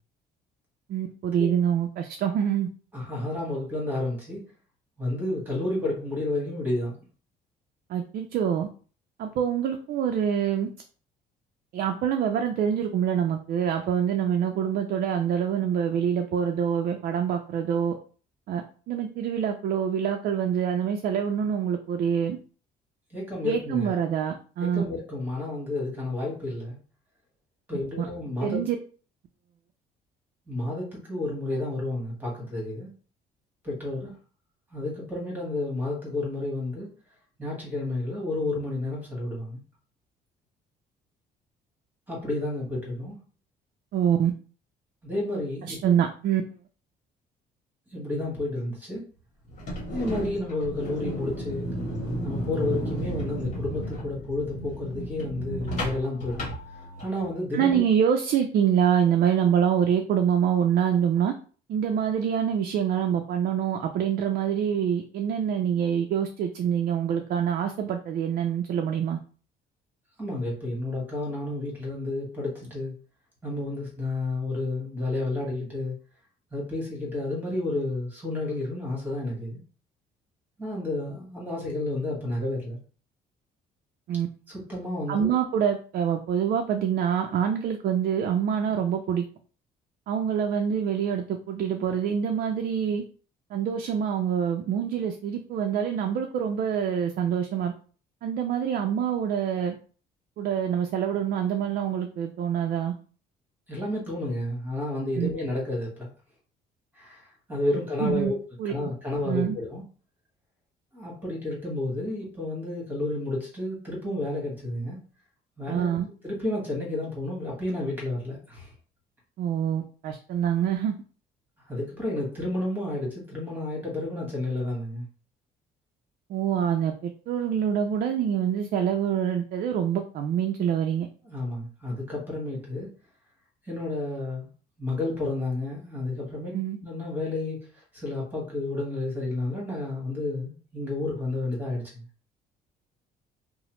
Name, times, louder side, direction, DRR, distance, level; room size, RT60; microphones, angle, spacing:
voice 1, 0.9-2.7 7.9-8.7 9.2-10.7 11.7-17.9 18.5-22.4 23.4-24.8 28.0-28.1 28.4-28.8 43.9-44.3 45.6-46.4 57.5-61.3 61.7-69.2 84.1-84.3 85.1-89.2 90.1-93.0 93.5-97.7 98.2-99.7 100.4-102.9 105.2-105.3 108.0-108.3 108.6-108.7 109.2-109.6 115.7-116.1 119.4-120.9 126.3-131.1 136.5-136.8, right 8 dB, 60° right, 4 dB, 0.4 m, -25 dB
voice 2, 2.9-4.4 5.0-7.0 23.1-23.9 24.6-26.8 27.7-28.6 30.5-32.9 33.6-34.1 34.7-36.9 37.4-39.6 42.1-43.2 45.0-45.8 47.9-49.0 49.9-51.7 52.2-56.5 57.0-57.8 70.2-72.9 73.4-75.9 76.5-79.6 80.6-82.8 84.5-85.3 103.7-106.1 106.9-108.4 108.6-109.8 110.9-115.0 115.6-115.8 116.2-118.7 121.7-125.0 131.2-132.9 133.7-134.5 134.8-142.0, left 2 dB, 10° right, -3 dB, 1.4 m, -31 dB
sound 1, 49.5-57.3, right 1 dB, 50° left, 1.2 m, -33 dB
2.9 x 2.0 x 3.0 m, 0.39 s
cardioid pair, 110°, 17 cm